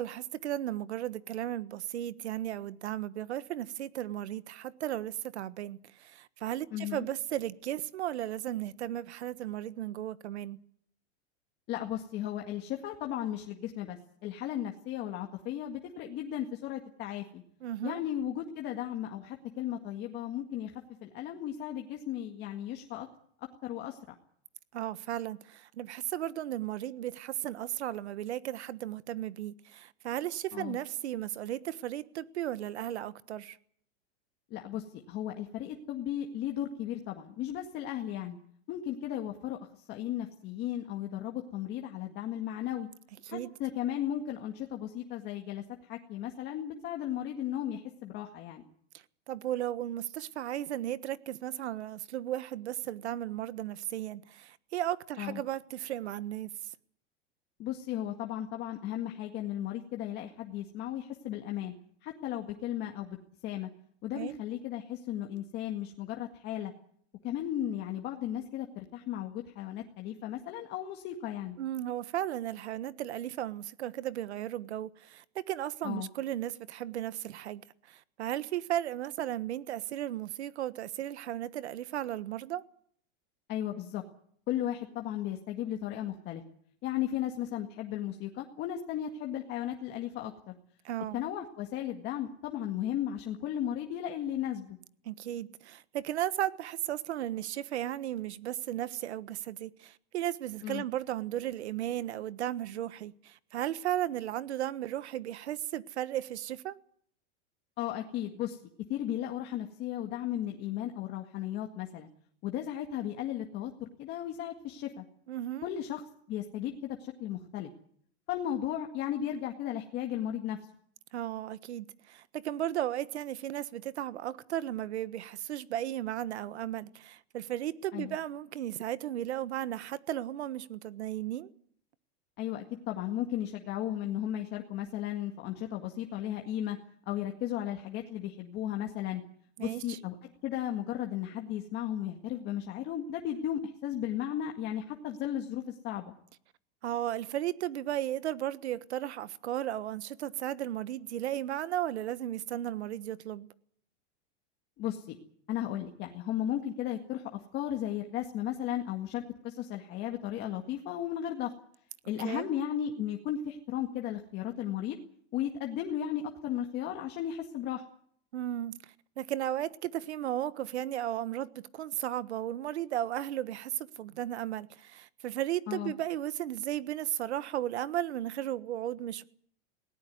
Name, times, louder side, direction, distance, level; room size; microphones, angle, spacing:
voice 1, 0.0-10.6 17.6-18.0 24.7-33.6 43.2-43.5 49.3-56.5 64.1-64.3 71.6-77.6 77.9-82.6 90.8-91.2 95.0-106.8 115.3-115.7 121.1-131.5 139.6-140.0 146.8-153.5 162.2-162.5 168.3-168.8 169.2-179.2, right 12 dB, 85° right, 1.4 m, -35 dB
voice 2, 6.7-7.1 11.7-17.4 17.8-20.7 21.0-23.1 23.6-24.0 30.5-30.8 34.5-38.4 38.7-42.9 43.3-48.6 55.2-55.4 57.6-61.7 62.0-63.2 63.4-63.7 64.0-66.7 67.2-71.6 75.8-76.1 83.5-84.0 84.5-86.4 86.8-90.5 91.1-94.8 100.6-100.8 107.8-108.6 108.9-112.1 112.4-115.0 115.6-116.0 116.3-117.7 118.3-120.6 127.9-128.2 132.4-136.8 137.1-139.2 139.6-140.2 140.4-146.1 154.8-155.2 155.5-161.5 162.1-165.0 165.3-167.8 175.7-175.9, left 11 dB, 30° left, 1.9 m, -35 dB
20.0 x 18.0 x 9.4 m
supercardioid pair, 160°, 32 cm